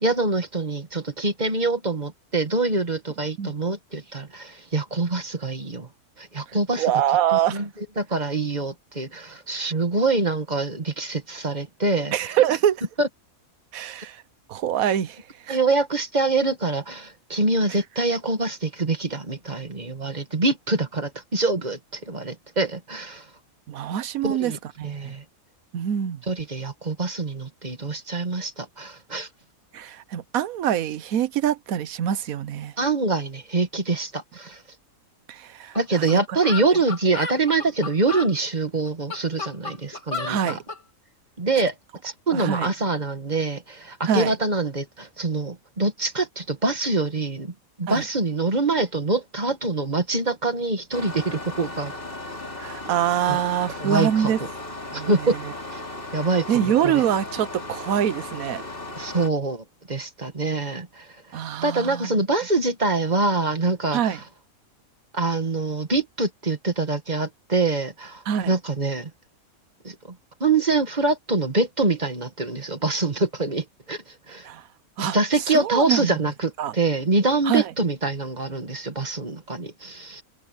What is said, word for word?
宿の人にちょっと聞いてみようと思って、どういうルートがいいと思うって言ったら、夜行バスがいいよ。夜行バスがとっても安全だからいいよっていう、すごいなんか力説されて、怖い。予約してあげるから、君は絶対夜行バスで行くべきだみたいに言われて、ビップだから大丈夫って言われて、回しもんですかね。うん、一人で夜行バスに乗って移動しちゃいました。でも案外平気だったりしますよね。案外ね、平気でした。だけどやっぱり夜に、当たり前だけど夜に集合するじゃないですか、はい。で、着くのも朝なんで、はい、明け方なんで、その、どっちかっていうとバスより、バスに乗る前と乗った後の街中に一人でいる方が、あー、不安です。やばいかも、ね、夜はちょっと怖いですね。そうでしたね。ただなんかそのバス自体は、なんか、はい、あの、ビップって言ってただけあって、はい、なんかね、完全フラットのベッドみたいになってるんですよ、バスの中に。座席を倒すじゃなくって、二段ベッドみたいなのがあるんですよ、バスの中に。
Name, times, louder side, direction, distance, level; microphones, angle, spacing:
voice 1, 0.0-5.9 6.2-6.9 7.3-12.4 13.0-13.1 15.5-23.3 24.2-24.6 24.8-25.2 26.3-29.3 32.8-34.6 35.8-40.6 41.4-41.7 42.0-51.9 53.3-53.4 53.8-54.3 54.9-55.3 55.7-55.8 56.1-57.0 59.0-64.2 65.1-69.1 69.8-74.5 75.0-80.2, right 3 dB, 30° right, 2.0 m, -25 dB
voice 2, 6.8-7.6 12.1-12.8 13.7-14.2 14.5-15.6 23.7-24.5 24.8-25.1 25.7-26.2 29.7-32.7 35.3-36.2 40.3-40.6 42.3-42.7 44.1-44.3 47.9-48.0 52.6-54.4 54.9-55.1 56.5-58.6 61.3-62.2 63.9-64.2 68.3-68.5 74.4-74.6 75.0-75.2 75.5-76.2 76.6-76.7 77.5-77.7, right 10 dB, 75° right, 1.3 m, -24 dB
sound 1, 35.8-35.9 36.1-36.2 36.4-38.3 38.9-40.8, left 4 dB, 55° left, 3.9 m, -32 dB
Engine starting, 50.9-59.3, left 2 dB, 40° left, 3.4 m, -36 dB
omnidirectional pair, 1.5 m